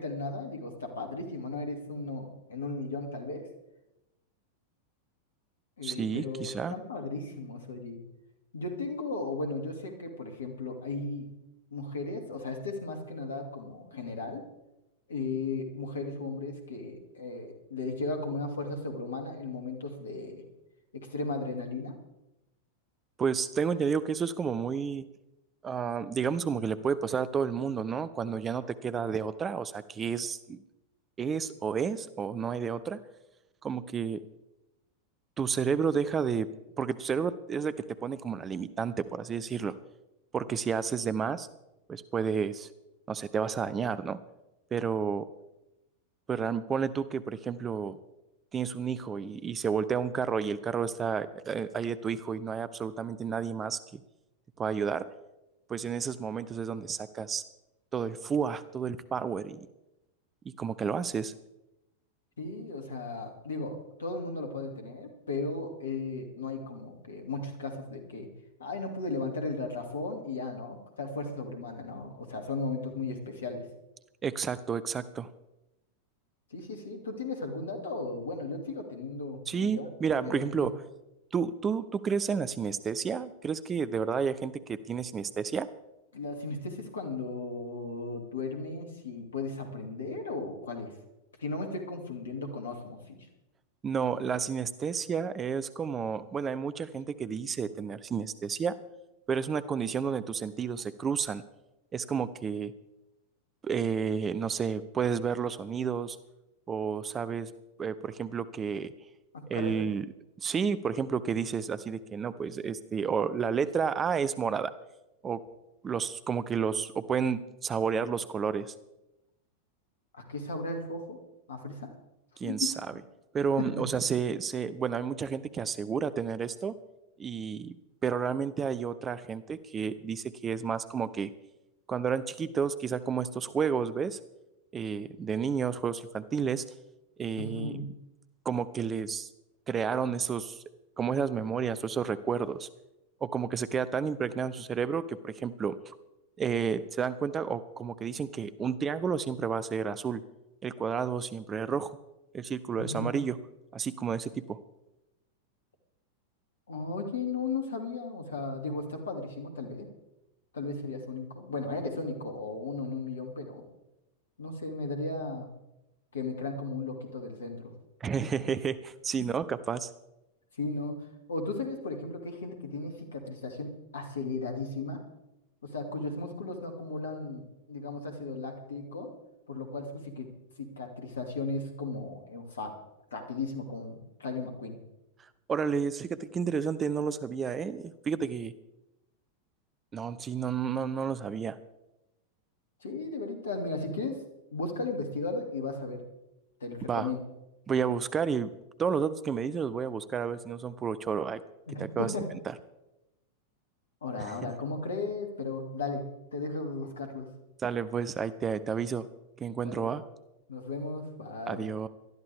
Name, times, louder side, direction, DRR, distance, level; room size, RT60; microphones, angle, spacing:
voice 1, 0.0-3.5 5.8-8.0 8.5-11.3 11.7-14.4 15.1-20.4 20.9-22.0 62.4-68.3 68.6-73.7 76.5-79.9 80.2-80.7 86.1-90.9 91.4-93.3 109.3-109.8 120.1-121.2 121.5-121.9 122.4-122.7 123.6-123.9 137.4-137.9 152.8-153.2 156.7-159.9 160.5-163.6 164.4-165.5 166.1-167.7 170.6-175.0 175.6-179.1 179.5-180.3 180.6-182.7 183.1-184.8 192.8-194.2 194.5-196.0 196.6-197.2 201.7-202.3 204.0-206.1 206.3-207.3 209.6-209.9 210.5-211.6, left 3 dB, 70° left, 5 dB, 2.6 m, -36 dB
voice 2, 5.8-6.8 23.2-25.0 25.6-30.6 31.2-33.0 33.6-34.2 35.4-36.5 36.8-39.7 40.3-41.5 41.9-42.7 43.1-44.2 44.7-45.3 46.3-48.0 48.5-54.0 54.6-55.1 55.7-57.4 57.9-59.6 60.6-61.3 74.2-75.3 79.5-80.7 81.3-85.7 93.8-98.7 99.3-101.4 101.9-102.7 103.6-106.2 106.7-107.5 107.8-108.9 109.5-110.0 110.4-114.7 115.2-115.4 115.8-118.7 122.4-122.7 123.3-126.7 127.2-127.8 128.0-131.3 131.9-134.2 134.7-136.6 137.2-137.7 138.4-139.3 139.7-140.6 141.0-142.7 143.2-145.9 146.4-150.2 150.6-152.0 152.3-153.4 153.7-154.6 168.0-169.9 185.5-188.5 189.9-191.6 196.9-197.1 197.7-198.5 198.8-201.4 201.8-202.1 202.5-202.6 204.4-204.5 207.6-209.1 209.4-210.0 211.5-211.9, right 6 dB, 20° right, 15 dB, 0.7 m, -31 dB
20.0 x 13.0 x 3.6 m, 0.94 s
figure-of-eight pair, 90°, 0 cm